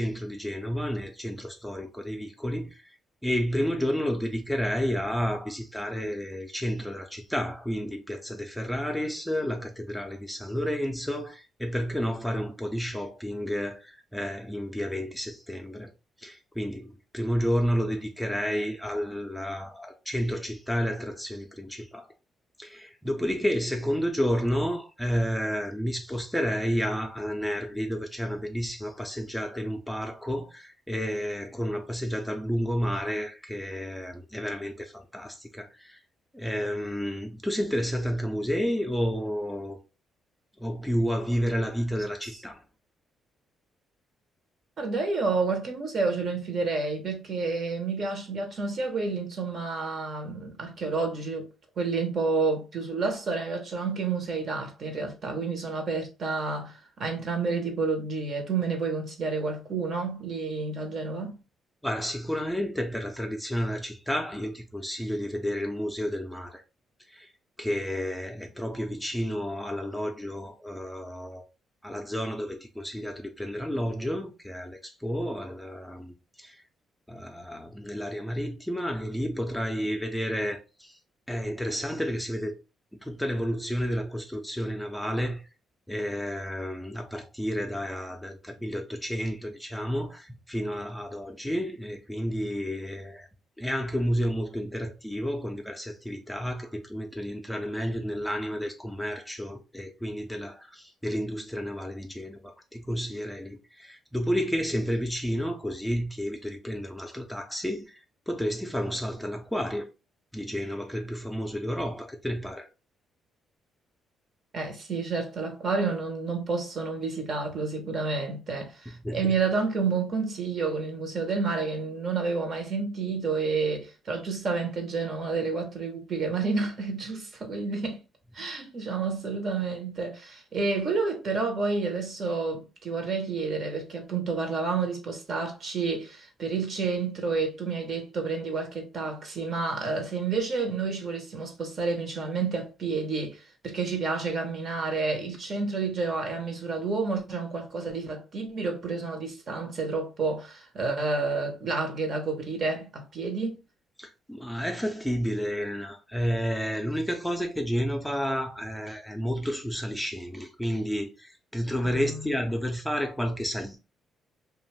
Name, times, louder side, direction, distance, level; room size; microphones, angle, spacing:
voice 1, 0.0-2.9 3.2-15.9 16.2-22.1 22.6-36.0 36.3-39.8 40.6-42.6 61.8-66.6 67.1-67.3 67.6-71.4 71.8-76.6 77.1-81.0 81.3-82.5 83.0-85.4 85.9-93.3 93.6-109.9 110.3-112.7 118.9-119.3 154.0-163.8, equal, ahead, 0.5 m, -31 dB
voice 2, 44.8-51.5 51.8-61.4 114.5-128.0 128.3-153.6 161.8-162.2, right 4 dB, 50° right, 0.8 m, -30 dB
2.5 x 2.3 x 3.1 m
cardioid pair, 90°, 0 cm